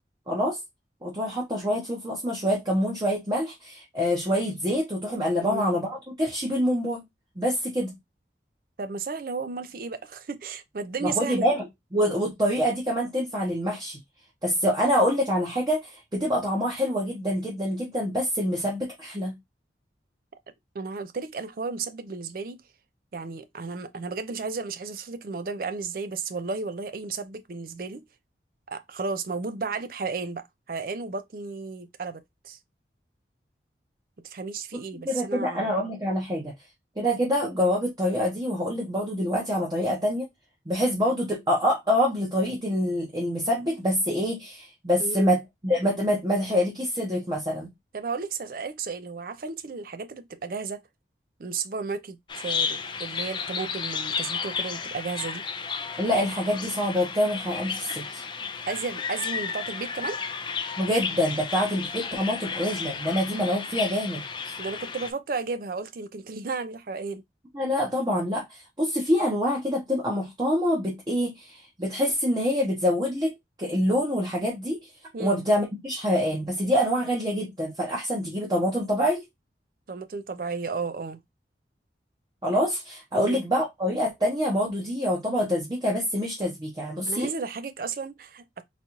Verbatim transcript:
خلاص، وتروحي حاطه شويه فلفل اسمر، شويه كمون، شويه ملح، آه شويه زيت، وتروحي مقلباهم على مم. بعض وتحشي بالممبار. بس كده. طب ما سهل اهو، امال في ايه بقى؟ ما الدنيا ما خدي سهله. بالك، و- والطريقه دي كمان تنفع للمحشي. بس انا اقول لك على حاجه، بتبقى طعمها حلوه جدا جدا جدا، بس المسبك احلى. انا قلت لك انا حوار المسبك بالنسبه لي، يعني انا انا بجد مش عايزه مش عايزه اوصف لك الموضوع بيبقى عامل ازاي، بس والله والله اي مسبك بالنسبه لي آه، خلاص موجود بقى علي بحرقان، بقى حرقان وبطني اتقلبت. ما تفهميش في ايه، بس كده كده انا انا. اقول لك على حاجه، كده كده جوابي الطريقه دي، وهقول لك برضو دلوقتي على طريقه تانية، بحيث برضو تبقى اقرب لطريقه ال- المسبك، بس ايه، بس مم. ما ت- ما ت- ما ت- ما تحرقلكيش صدرك مثلا. طب هقول لك، اسالك سؤال، هو عارفه انت الحاجات اللي بتبقى جاهزه من السوبر ماركت، آه، اللي هي الطماطم والتسبيكه وكده اللي بتبقى جاهزه دي، لا، الحاجات دي صعبه وبتعمل حرقان في الصدر. ازين ازين من بتاعه البيت كمان. جدا، ده بتاعت البيت طماطم اوريجينال، انما دي ملعوب فيها جامد. ده انا كنت بفكر اجيبها، قلت يمكن تمنعني الحرقان. لا لا طبعا لا. بص، في انواع كده بتبقى محترمه، بت ايه، بتحس ان هي بتزود لك اللون والحاجات دي، وما مم. بتعملش حرقان، بس دي انواع غاليه جدا، فالاحسن تجيبي طماطم طبيعي. طماطم طبيعيه، اه اه. خلاص. اقول لك مم. بقى الطريقه التانيه برضه، دي يعتبر تسبيكه بس مش تسبيكه، يعني انا عايزه بصي. اضحكك اصلا.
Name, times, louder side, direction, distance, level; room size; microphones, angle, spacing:
voice 1, 0.3-0.6 1.0-7.0 7.4-7.9 11.0-11.6 11.9-14.0 14.4-19.3 35.0-36.5 37.0-40.3 40.7-47.7 56.0-58.2 60.8-64.2 67.5-73.3 73.6-74.8 75.2-79.2 82.4-87.3, equal, 25° right, 0.8 m, -26 dB
voice 2, 5.4-5.7 8.8-11.5 20.7-22.6 23.1-28.0 28.7-32.6 34.2-35.7 45.0-45.3 47.9-50.8 51.4-55.4 58.7-60.2 64.6-67.2 75.1-75.4 79.9-81.2 83.1-83.4 87.1-88.6, right 4 dB, 50° right, 0.4 m, -33 dB
Bird vocalization bird call bird song, 52.3-65.1, left 5 dB, 25° left, 0.3 m, -33 dB
4.0 x 2.4 x 2.9 m
head